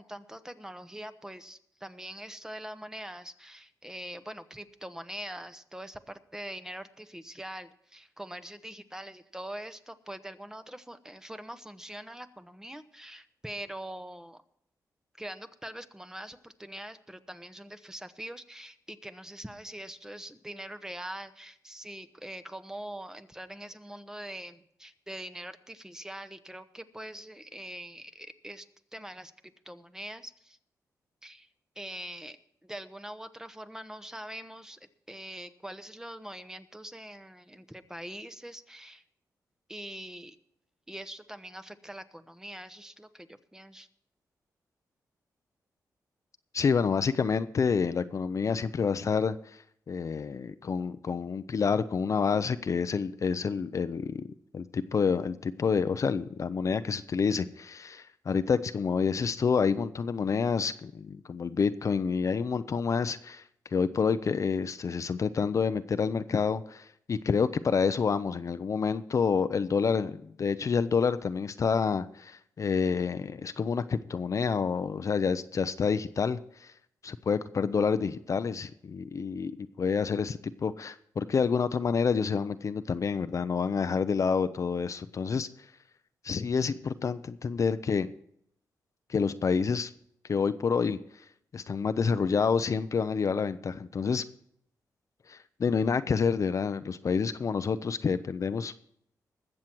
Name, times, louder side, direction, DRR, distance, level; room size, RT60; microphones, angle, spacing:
voice 1, 0.0-14.4 15.2-28.7 28.9-29.3 29.6-30.6 31.2-31.5 31.8-39.0 39.7-40.4 40.9-43.9, right 1 dB, 10° right, 11 dB, 0.8 m, -43 dB
voice 2, 46.5-49.4 49.9-54.2 54.5-63.4 63.7-76.7 77.0-79.5 79.8-85.5 86.2-88.1 89.1-89.9 90.3-91.0 91.5-94.2 95.3-98.7, left 5 dB, 50° left, 12 dB, 0.6 m, -28 dB
20.5 x 7.4 x 4.5 m, 0.69 s
cardioid pair, 85°, 7 cm